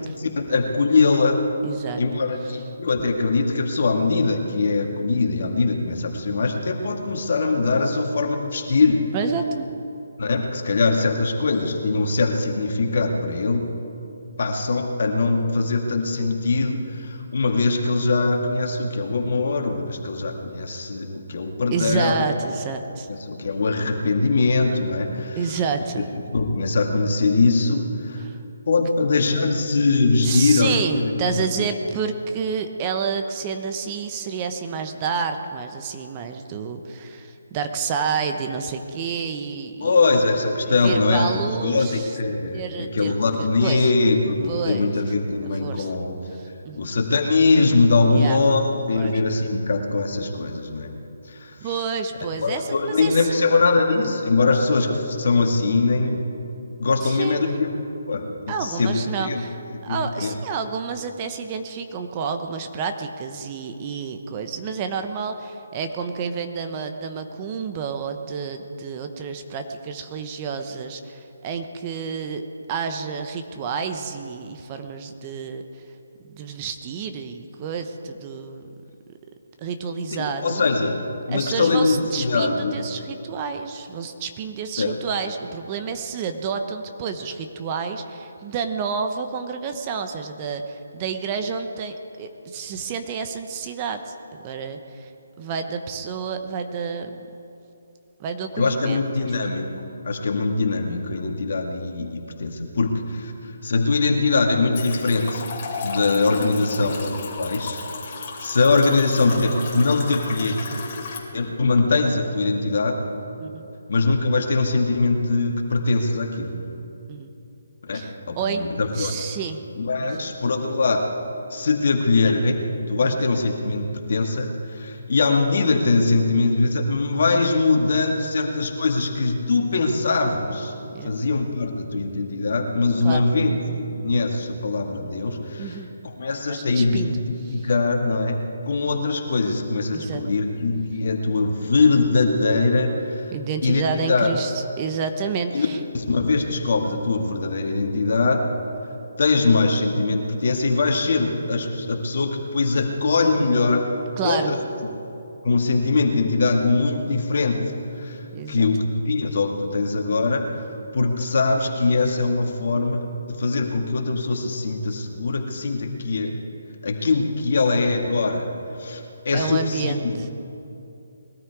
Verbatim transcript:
acolhê-la. Exato. Embora eu até acredito que a pessoa, à medida que é acolhida e à medida que começa a perceber mais, até pode começar a mudar a sua forma de vestir. Exato. Não é? Porque se calhar certas coisas que tinham um certo significado para ele passam a não fazer tanto sentido, uma vez que ele já conhece o que é o amor, uma vez que ele já conhece o que é o perdão, exato, exato. Conhece o que é o arrependimento, não é? Exato. Quando começa a conhecer isso, pode deixar-se vestir. Sim, ou... estás a dizer porque ela, sendo assim, seria assim mais dark, mais assim, mais do dark side e não sei o quê, e pois, essa questão, vir não para é? A luz, ter, aquele ter, lado negro, pois, tem muito a ver também com o satanismo, de algum yeah. modo, tem a ver assim um bocado com essas coisas, não é? Pois, pois, é, essa, mas nem esse... nem percebo nada disso, embora as pessoas que são assim nem gostam mesmo é do algumas não. Oh, sim, algumas até se identificam com algumas práticas e, e coisas, mas é normal, é como quem vem da, da macumba ou de, de outras práticas religiosas em que haja rituais e, e formas de, de vestir e coisas, tudo ritualizado. Sim, ou seja, as pessoas vão se despindo desses rituais, vão se despindo desses sim. rituais. O problema é se adotam depois os rituais da nova congregação, ou seja, da, da igreja onde tem, se sentem essa necessidade. Agora vai da pessoa, vai da vai do acolhimento. Eu acho que é muito dinâmico, acho que é muito dinâmico a identidade e, e pertença, porque se a tua identidade é muito diferente da organização que tu faz, se a organização não te acolher, tu mantens a tua identidade, mas nunca vais ter um sentimento de que pertences àquilo. Ou em... Sim. Mas, por outro lado, se te acolherem, tu vais ter um sentimento de pertença e à medida que tens esse sentimento de pertença, vais mudando certas coisas que tu pensavas faziam parte da tua identidade, mas claro. Uma vez que conheces a palavra de Deus, uhum. começas a identificar, não é, com outras coisas, começas a descobrir que é a tua verdadeira identidade, identidade em Cristo, exatamente. E, uma vez que descobres a tua verdadeira identidade, tens mais sentimento de pertença e vais ser a pessoa que depois acolhe melhor, claro. Com um sentimento de identidade muito diferente exato. Que o que tu tinhas ou o que tu tens agora, porque sabes que essa é uma forma de fazer com que outra pessoa se sinta segura, que sinta que é, aquilo que ela é agora é, é um ambiente.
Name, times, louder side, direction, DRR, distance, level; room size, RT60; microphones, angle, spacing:
voice 1, 0.2-1.4 2.0-9.1 10.2-13.7 14.4-22.2 23.1-25.6 26.0-26.1 26.3-28.2 28.7-31.5 39.8-46.2 46.8-50.9 51.3-51.5 52.3-56.2 56.8-57.7 58.1-59.4 59.9-60.4 80.1-81.0 81.3-82.8 84.8-85.0 98.6-99.7 100.0-105.4 105.8-110.6 111.3-113.0 113.9-116.6 117.8-119.1 119.8-121.1 121.5-122.6 122.9-130.7 131.0-133.5 134.0-135.8 136.0-143.3 143.6-143.8 144.1-144.3 145.5-145.7 145.9-148.5 149.2-153.9 154.2-154.5 154.8-154.9 155.4-157.7 158.0-158.2 158.5-160.5 160.9-166.3 166.8-168.5 168.8-170.1, left 3 dB, 60° left, 2 dB, 2.1 m, -22 dB
voice 2, 1.6-2.0 9.1-9.7 21.7-23.1 25.3-26.1 28.2-28.4 30.2-40.0 40.6-42.1 42.5-43.1 43.4-43.9 44.4-44.9 45.6-45.9 46.3-46.9 48.1-48.4 48.9-49.2 51.6-53.4 57.0-57.5 58.5-59.6 59.8-72.4 72.7-75.6 76.2-78.7 79.6-80.6 81.3-95.1 95.4-97.3 98.2-99.0 106.8-106.9 113.4-113.7 117.1-117.3 117.9-118.6 118.9-119.6 120.0-120.3 123.1-123.2 130.9-131.1 133.0-133.2 135.6-135.9 136.5-137.1 137.5-137.7 139.9-140.2 143.3-145.8 154.2-154.5 158.3-158.7 169.3-170.3, right 5 dB, 25° right, 7 dB, 0.9 m, -29 dB
sound 1, 104.7-111.2, left 4 dB, 35° left, 3.0 m, -34 dB
21.0 x 13.0 x 4.8 m, 2.8 s
figure-of-eight pair, 155°, 0 cm